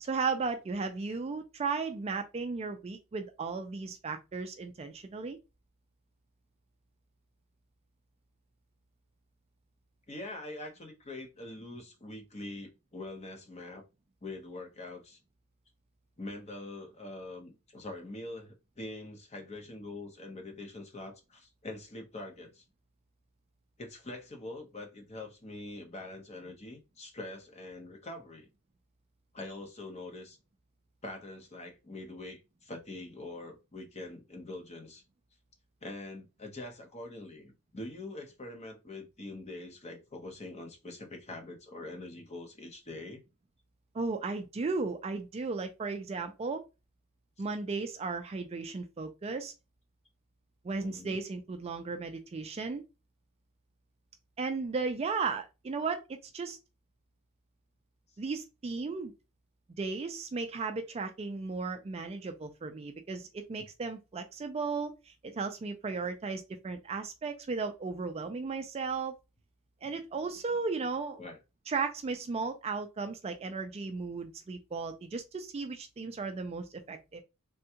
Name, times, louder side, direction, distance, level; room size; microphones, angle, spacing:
voice 1, 0.0-5.4 43.9-46.6 47.4-49.5 50.6-52.8 54.4-56.6 58.2-59.1 59.8-69.1 69.8-71.2 71.7-77.2, right 4 dB, 25° right, 0.3 m, -35 dB
voice 2, 10.1-13.8 14.2-15.2 16.2-22.6 23.8-28.5 29.3-30.4 31.0-35.0 35.8-43.2 50.8-51.2 71.2-71.4, left 2 dB, 30° left, 0.8 m, -44 dB
3.4 x 2.3 x 2.8 m
head